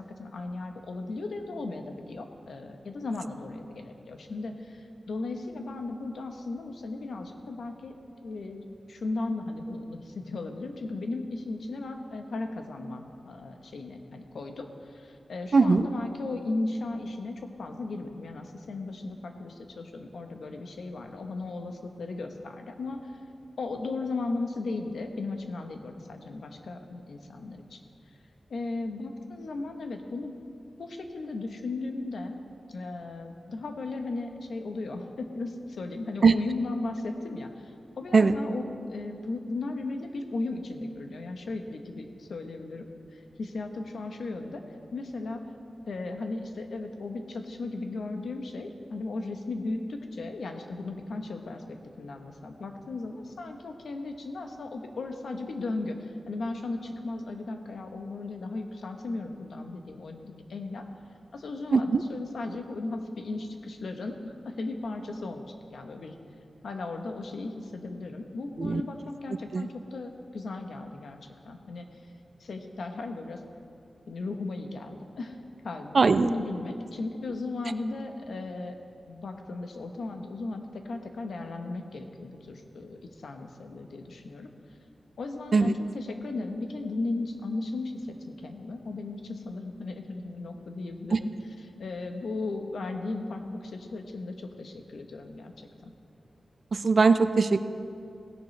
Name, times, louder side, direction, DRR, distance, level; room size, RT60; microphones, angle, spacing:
voice 1, 0.0-7.9 8.2-23.1 23.6-27.8 28.5-30.3 30.8-32.3 32.7-44.6 44.9-45.4 45.9-60.8 61.3-66.1 66.6-71.2 71.4-72.0 72.4-73.4 74.1-75.4 75.6-78.8 79.1-84.5 85.2-91.3 91.8-95.9, left 3 dB, 75° left, 5 dB, 1.0 m, -36 dB
voice 2, 15.5-15.9 36.2-36.3 38.1-38.3 61.7-62.0 68.6-68.8 69.5-69.7 75.9-76.3 85.5-85.7 91.1-91.2 96.7-97.7, right 4 dB, 45° right, 11 dB, 0.4 m, -21 dB
17.0 x 10.5 x 3.2 m, 2.5 s
wide cardioid pair, 155°, 0 cm